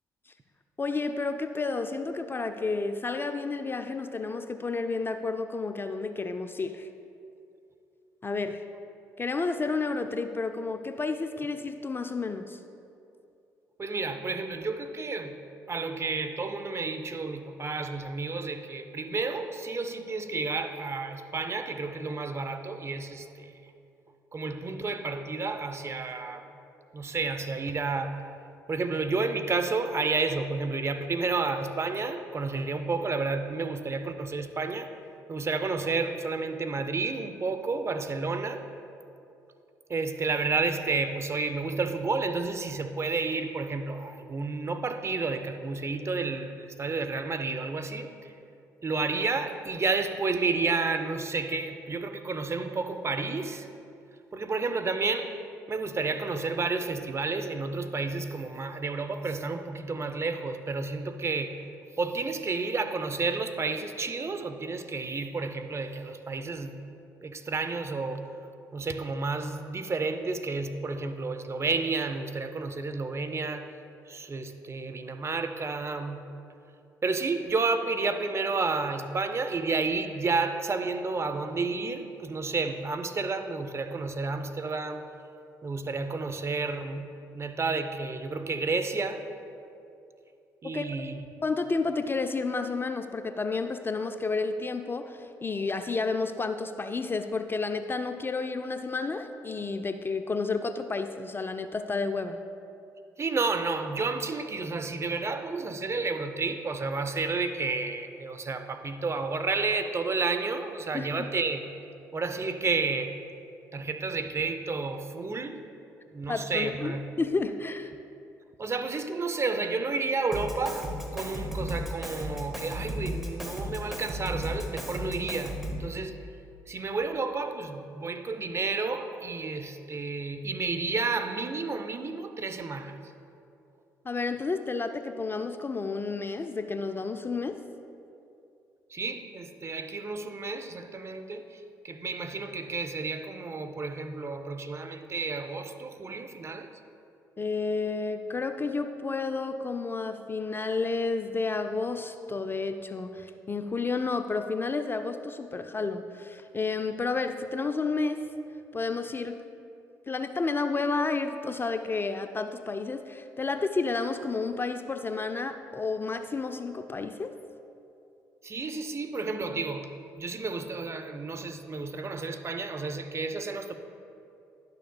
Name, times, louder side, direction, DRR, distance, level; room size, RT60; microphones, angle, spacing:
voice 1, 0.8-6.9 8.2-8.6 9.2-12.6 90.7-91.0 91.4-102.4 110.9-111.3 116.3-117.9 134.0-137.6 147.4-158.2 158.7-159.4 160.1-167.3, left 4 dB, 25° left, 8 dB, 0.4 m, -31 dB
voice 2, 13.8-15.4 15.7-23.5 24.3-26.5 26.9-28.2 28.7-34.9 35.3-38.6 39.9-48.1 48.8-53.7 54.3-55.3 55.7-61.6 62.0-66.8 67.2-68.3 68.7-73.7 74.1-76.2 77.0-85.0 85.6-87.1 87.3-89.2 90.6-91.1 103.2-111.6 112.1-113.2 113.7-115.7 116.1-117.0 118.6-126.2 126.7-133.0 138.9-146.7 168.4-169.9 170.2-173.7, right 3 dB, 30° right, 7 dB, 0.5 m, -31 dB
Drum kit, 120.3-125.9, equal, ahead, 1.3 m, -35 dB
11.0 x 6.7 x 2.3 m, 2.6 s
hypercardioid pair, 45°, 9 cm